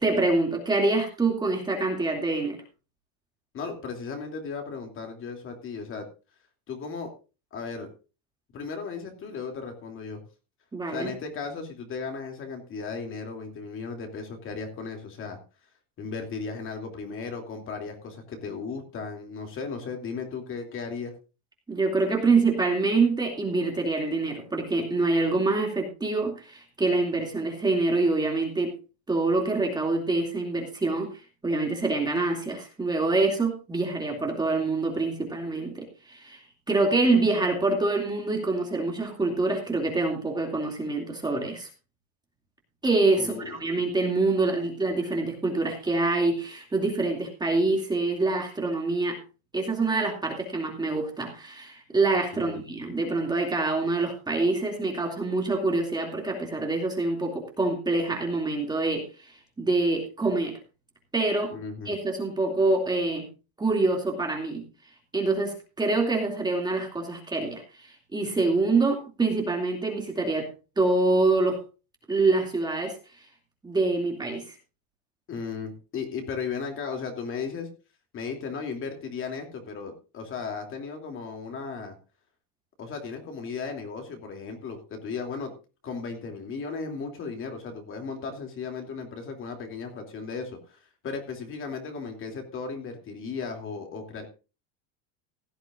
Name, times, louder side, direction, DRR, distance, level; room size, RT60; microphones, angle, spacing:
voice 1, 0.0-2.6 10.7-11.1 21.7-28.8 29.1-41.7 42.8-49.2 49.5-60.6 61.1-61.5 61.9-63.3 63.6-64.6 65.1-70.5 70.8-71.6 72.1-73.0 73.6-74.5, right 3 dB, 10° right, 2 dB, 2.5 m, -26 dB
voice 2, 3.5-6.1 6.7-7.1 7.5-7.9 8.5-10.2 10.9-15.4 16.0-21.1 43.1-43.6 52.3-52.6 61.5-61.9 75.3-77.7 78.1-82.0 82.8-85.5 85.8-94.3, left 5 dB, 30° left, 4 dB, 2.8 m, -36 dB
16.5 x 12.0 x 2.5 m, 0.32 s
cardioid pair, 160°, 40 cm